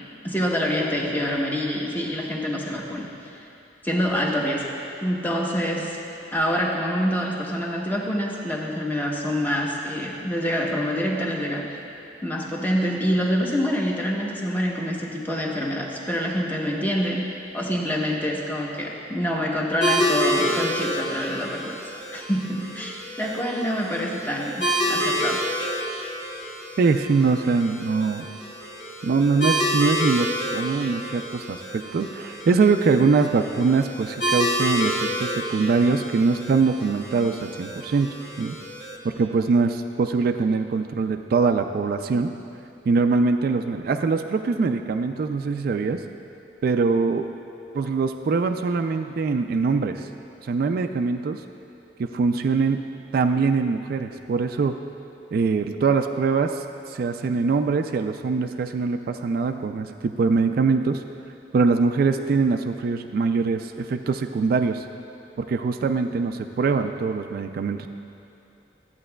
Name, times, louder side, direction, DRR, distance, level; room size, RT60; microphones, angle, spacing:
voice 1, 0.2-3.4 3.8-4.7 5.0-6.0 6.3-11.8 12.2-17.2 17.5-21.8 22.1-25.7, equal, 10° left, -1 dB, 0.9 m, -26 dB
sound 1, 19.8-39.0, equal, 75° left, 1.9 m, -29 dB
voice 2, 26.8-28.3 29.0-38.6 39.0-42.3 42.9-46.0 46.6-47.3 47.7-50.1 50.4-51.4 52.0-52.8 53.1-54.8 55.3-61.0 61.5-64.8 65.4-67.9, right 4 dB, 60° right, 7 dB, 0.3 m, -23 dB
13.5 x 8.6 x 2.2 m, 2.9 s
head